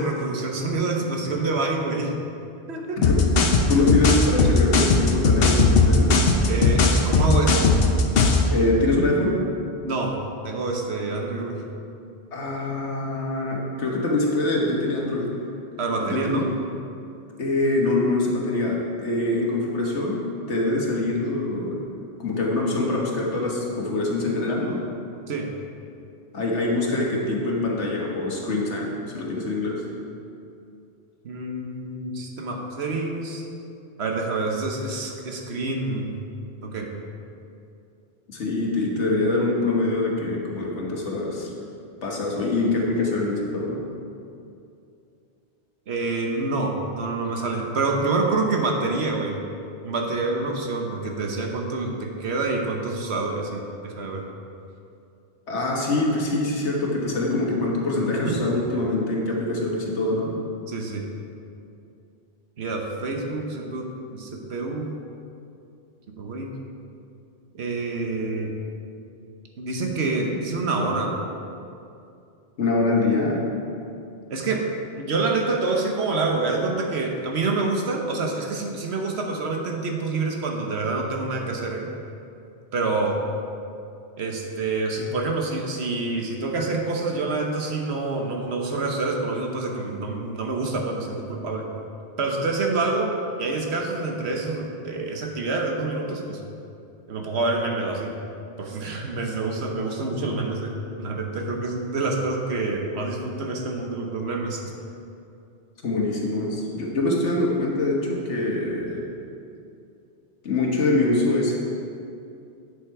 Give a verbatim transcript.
reproducción sonido de explosión de baile, güey. ¿Tú lo tienes para checar? Eh, ¿Cómo hago eso? Eh, ¿Tienes un iPhone? No, tengo este Android. Ah, creo que también se puede. Yo tenía Android. ¿A batería, no? Eh, no, no, no es batería. Eh, en configuración te debe de salir como que alguna opción para buscar todas las configuraciones en general, ¿no? Sí. Hay, hay busca de qué tipo en pantalla o screen time, si lo tienes en inglés. Mm, sistema settings. A ver, déjame ver, esto es, es screen. Ok. Sí, te, te debería dar un promedio de que, como de cuántas horas pasas o y en qué aplicaciones, ¿no? Eh, no, no, no me sale. Pero yo me acuerdo que batería, güey. Batería era una opción, porque te decía cuánto te queda y cuánto has usado, y así. Déjame ver. Ah, sí, pues sí, sí, es cierto que te sale como que cuánto porcentaje has usado últimamente, en qué aplicaciones y todo, ¿no? Sí, sí. Mira, Facebook, C P U, Keep Eh. Dice que dice una hora. ¿Una hora al día? Es que yo la neta te voy a decir cómo la hago, güey. Haz cuenta que a mí no me gusta, o sea, es que sí, sí me gusta, pues solamente en tiempos libres cuando de verdad no tengo nada que hacer. Pero, este, si, por ejemplo, si, si, si tengo que hacer cosas, yo la neta sí no, no, no uso redes sociales por lo mismo, pues de que no, no me gusta, pues me siento culpable. Pero si estoy haciendo algo y hay descansos entre eso, de esa actividad de veinte minutos, pues me pongo a ver memes así. Me, me, gusta, me gustan mucho los memes, eh. La neta creo que es de las cosas que más disfruto en este mundo, los memes. Son buenísimos. Yo, yo me estoy dando cuenta, de hecho, que mucho de mi uso es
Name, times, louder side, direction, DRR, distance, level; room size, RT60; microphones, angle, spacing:
voice 1, 0.0-2.2 2.7-3.0 6.5-7.9 8.2-8.3 9.8-10.2 10.4-11.6 15.8-16.5 25.3-25.5 31.2-33.4 34.0-36.1 36.6-36.9 45.9-49.4 49.8-54.2 58.2-58.4 60.7-61.0 62.6-64.9 66.2-66.5 67.5-68.5 69.6-71.3 74.3-74.7 75.0-81.9 82.7-83.2 84.2-91.7 92.2-93.1 93.4-96.4 97.1-98.1 98.6-104.6, right 3 dB, 70° right, 2 dB, 1.2 m, -27 dB
sound 1, 3.0-8.5, left 3 dB, 60° left, 0.9 m, -18 dB
voice 2, 3.7-6.1 8.5-9.4 12.3-15.3 16.0-16.4 17.4-21.8 22.2-24.8 26.3-29.8 38.3-41.5 42.0-43.8 55.5-60.3 72.6-73.4 105.8-109.1 110.4-111.6, left 2 dB, 90° left, -2 dB, 1.7 m, -24 dB
8.5 x 7.2 x 4.6 m, 2.6 s
omnidirectional pair, 1.1 m